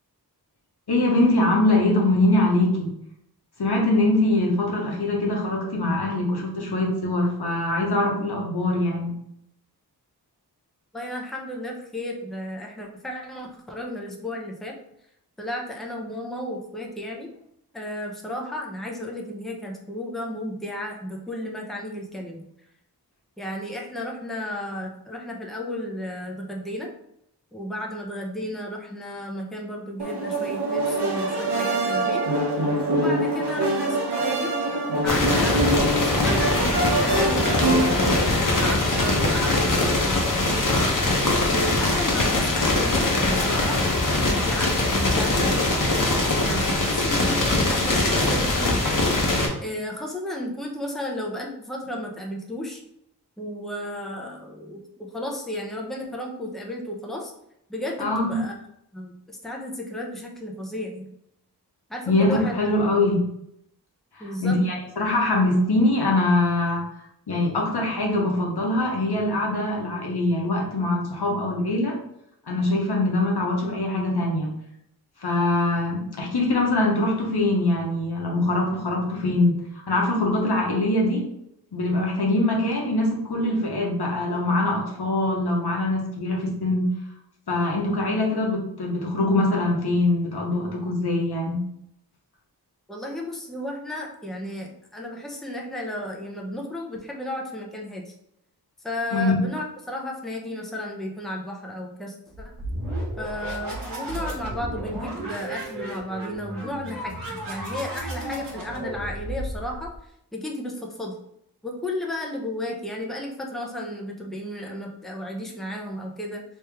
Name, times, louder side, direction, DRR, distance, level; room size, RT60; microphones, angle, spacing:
voice 1, 0.9-2.9 3.6-9.2 58.0-58.4 62.1-63.2 64.2-66.9 67.3-72.0 72.5-74.5 75.2-79.6 79.9-81.3 81.7-86.9 87.5-91.6 99.1-99.3, left 2 dB, 75° left, -1 dB, 1.0 m, -23 dB
voice 2, 10.9-14.7 15.4-17.3 17.7-22.4 23.4-26.9 27.5-32.2 32.9-34.5 35.0-36.4 37.0-40.7 41.5-43.8 44.2-45.7 46.3-49.1 49.6-52.8 53.4-57.3 57.7-58.5 58.9-61.1 61.9-62.6 64.2-64.6 92.9-98.1 98.8-102.5 103.2-109.9 110.3-111.2 111.6-116.4, left 1 dB, ahead, 0 dB, 0.7 m, -33 dB
sound 1, 30.0-38.3, right 1 dB, 85° right, 1.0 m, -24 dB
sound 2, 35.1-49.5, left 2 dB, 50° left, 0.9 m, -22 dB
sound 3, 102.3-110.0, right 1 dB, 60° right, 1.4 m, -34 dB
3.2 x 3.1 x 3.5 m, 0.76 s
wide cardioid pair, 70°, 39 cm